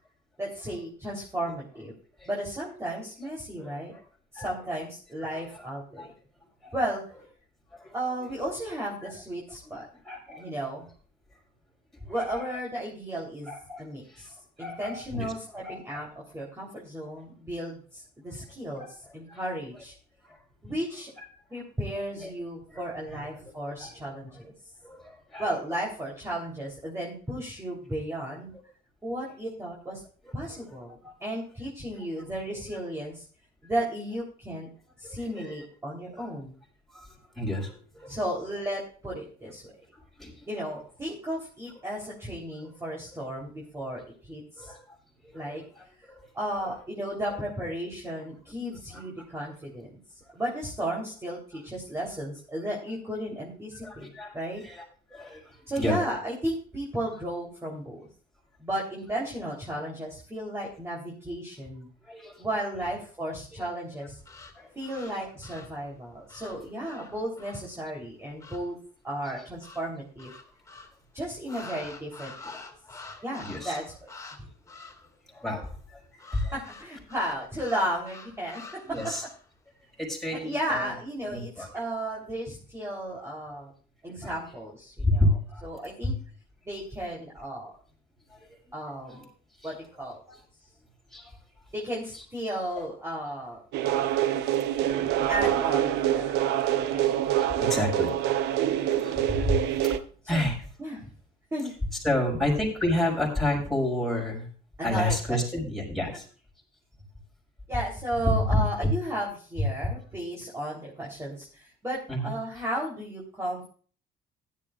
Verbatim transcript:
let's say, transformative, but sometimes messy, right? Sometimes life altering. Well, uh, we also have the sweet spot, you know, where, where the ideal is a mix. Intentional Yes. stepping out of your comfort zone builds the skills and courage, which prepares you for a life force challenges. Well, life force challenges then push you beyond what you thought was possible and teaching you the resilience that you can simulate on your own. Yes. So let's put it this way. You know, think of it as a training for a storm before it hits. Like, uh, you know, the preparation gives you the confidence, but the storm still teaches lessons that you couldn't anticipate, right? So Yeah. yeah, I think people grow from both, but intentional challenges feel like navigation, while life force challenges feel like survival. So yeah, both necessary and both are transformative, just in a very different ways. Yeah, Yes. that's for Wow. me. Wow, too long again. Yes. It's And very uh, yeah, you know, it's important. uh there's still uh examples, you know. So I think they can uh um what do you call this? They can still uh add on to them. Exactly. So yeah. So I think we have a time for a Another last question. question. Yeah. Yes. Yeah, so uh, I do have here based on the questions, but uh, Mhm. how do you come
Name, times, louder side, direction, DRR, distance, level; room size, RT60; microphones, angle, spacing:
voice 1, 0.4-1.9 2.2-3.9 4.3-6.1 6.7-7.0 7.9-9.9 10.4-10.9 12.1-13.5 13.8-16.1 16.3-19.9 20.6-21.1 21.5-24.3 25.4-28.5 29.0-30.0 30.3-33.2 33.6-34.7 35.0-36.5 38.1-39.7 40.5-44.7 45.3-45.6 46.3-50.0 50.3-54.6 55.7-58.1 58.6-61.9 62.4-64.2 64.7-68.8 69.0-70.3 71.1-72.6 73.2-74.1 76.5-79.1 80.4-83.7 84.0-85.2 85.6-86.1 86.6-87.7 88.7-89.3 89.6-90.2 91.7-93.6 95.3-96.3 96.9-97.1 100.3-100.4 100.8-101.1 101.5-101.7 104.8-105.4 107.7-113.7, right 1 dB, 15° right, -4 dB, 3.4 m, -34 dB
voice 2, 3.6-4.0 4.4-4.5 5.5-5.6 6.0-6.1 6.6-6.8 7.7-8.0 9.0-9.1 9.5-10.5 12.0-12.5 13.5-15.3 15.6-16.0 18.8-18.9 19.3-19.4 20.2-20.4 21.2-21.6 22.2-22.3 22.7-23.5 23.8-24.0 24.3-24.5 24.8-25.6 30.5-30.6 31.0-31.1 31.9-32.2 35.0-35.6 36.2-36.3 36.9-38.1 39.9-40.5 42.6-42.7 44.6-44.8 45.2-46.7 47.3-47.4 48.9-49.3 53.8-54.8 55.1-56.0 62.0-62.5 63.5-63.7 64.6-64.7 65.2-65.3 69.3-69.5 72.5-72.6 72.9-73.8 75.3-76.0 76.3-76.6 78.9-79.2 80.0-80.9 81.2-81.7 84.2-84.3 85.0-85.7 86.0-86.1 88.3-89.2 89.6-90.4 91.1-91.4 92.1-92.2 92.8-92.9 97.0-100.0 100.3-100.6 102.0-104.5 104.8-106.3 108.3-108.9 109.6-109.7 112.1-112.3, left 1 dB, ahead, -2 dB, 5.8 m, -31 dB
sound 1, 64.2-68.7 69.6-71.0 71.5-74.4 74.7-75.1 76.2-79.5, left 3 dB, 20° left, 2.1 m, -47 dB
sound 2, 93.7-100.0, right 11 dB, 85° right, 0.8 m, -26 dB
15.5 x 11.5 x 2.4 m, 0.41 s
cardioid pair, 110°, 17 cm